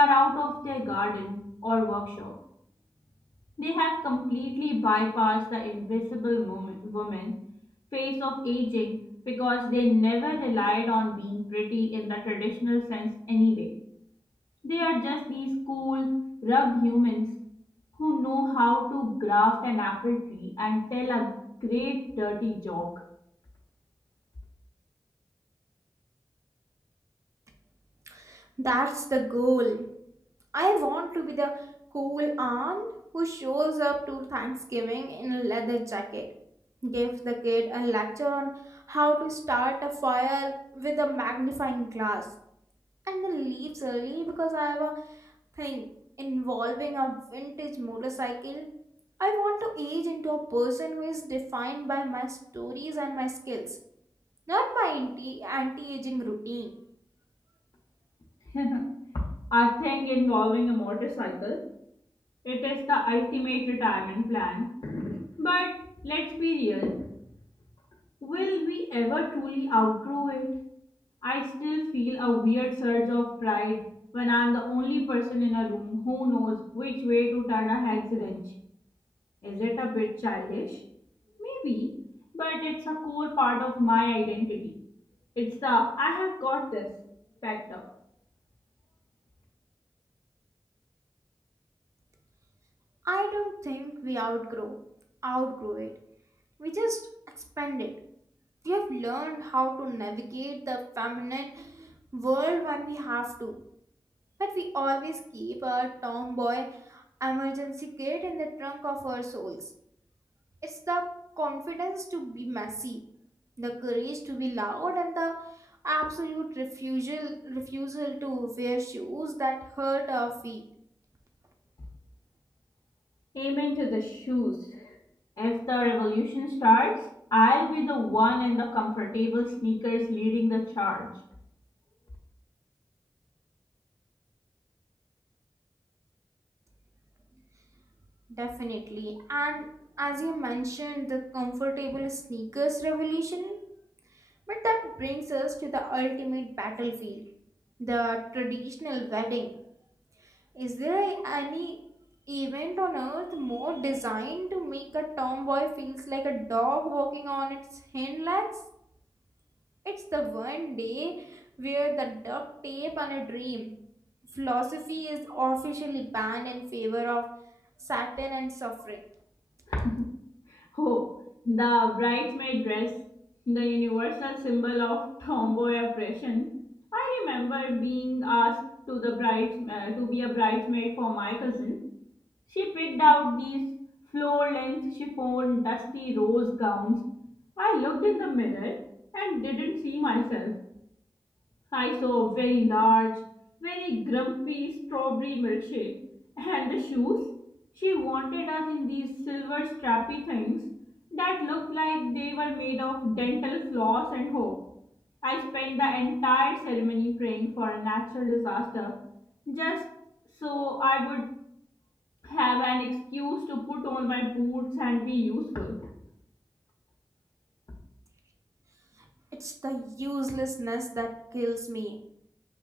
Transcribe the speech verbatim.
are out of their garden or workshop. They have completely bypassed the invisible woman, woman phase of aging because they never relied on being pretty in the traditional sense anyway. They are just these cool, rugged humans who know how to graft an apple tree and tell a great dirty joke. That's the goal. I want to be the cool aunt who shows up to Thanksgiving in a leather jacket, gives the kid a lecture on how to start a fire with a magnifying glass, and then leaves early because I have a thing involving a vintage motorcycle. I want to age into a person who is defined by my stories and my skills, not my anti aging routine. A thing involving a motorcycle. It is the ultimate retirement plan. But let's be real. Will we ever truly outgrow it? I still feel a weird surge of pride when I'm the only person in a room who knows which way to turn a hex wrench. Is it a bit childish? Maybe, but it's a core part of my identity. It's the I have got this factor. I don't think we outgrow outgrow it. We just expand it. We have learned how to navigate the feminine world when we have to. But we always keep our tomboy emergency kit in the trunk of our souls. It's the confidence to be messy, the courage to be loud, and the absolute refusal refusal to wear shoes that hurt our feet. Amen to the shoes. If the revolution starts, I'll be the one in the comfortable sneakers leading the charge. Definitely. And as you mentioned, the comfortable sneakers revolution, but that brings us to the ultimate battlefield, the traditional wedding. Is there any event on earth more designed to make a tomboy feels like a dog walking on its hind legs? It's the one day where the duct tape and a dream philosophy is officially banned in favor of satin and suffering. Oh, the bridesmaid dress, the universal symbol of tomboy oppression. I remember being asked to the bride uh, to be a bridesmaid for my cousin. She picked out these floor-length chiffon dusty rose gowns. I looked in the mirror and didn't see myself. I saw a very large, very grumpy strawberry milkshake. And the shoes? She wanted us in these silver strappy things that looked like they were made of dental floss and hope. I spent the entire ceremony praying for a natural disaster just so I would have an excuse to put on my boots and be useful. It's the uselessness that kills me.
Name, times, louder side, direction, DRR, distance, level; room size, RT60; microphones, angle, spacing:
voice 1, 0.0-2.3 3.6-7.3 7.9-9.0 9.3-13.7 14.6-16.1 16.4-17.3 18.0-21.3 21.6-22.9 58.5-58.8 59.5-61.6 62.4-65.7 66.0-67.1 68.2-70.5 71.2-73.8 74.1-78.4 79.4-80.8 81.4-81.9 82.3-84.7 85.4-86.9 87.4-87.8 123.3-124.9 125.4-127.1 127.3-131.1 169.7-170.1 170.5-171.0 171.4-172.9 173.5-176.5 176.9-178.6 178.9-181.8 182.5-183.6 184.1-187.0 187.6-188.8 189.1-190.5 191.7-193.2 193.6-195.9 196.4-197.2 197.8-200.6 201.1-204.6 205.2-208.9 209.5-209.8 210.4-211.2 212.2-215.7, left 1 dB, 70° left, -2 dB, 0.7 m, -27 dB
voice 2, 28.1-29.8 30.5-32.9 33.1-36.2 36.8-42.3 43.0-45.3 45.6-45.9 46.2-48.7 49.2-53.8 54.5-56.7 93.0-94.8 95.2-95.9 96.6-97.0 97.6-97.9 98.6-103.6 104.4-109.6 110.6-111.0 111.4-113.0 113.6-120.6 138.4-139.7 140.0-143.6 144.5-147.2 147.8-149.5 150.5-151.8 152.3-157.6 157.9-158.5 159.8-163.7 164.3-167.2 167.8-169.0 219.4-221.1 221.3-222.0, right 1 dB, 40° right, 3 dB, 0.5 m, -31 dB
6.3 x 2.9 x 2.4 m, 0.75 s
wide cardioid pair, 45°, 8 cm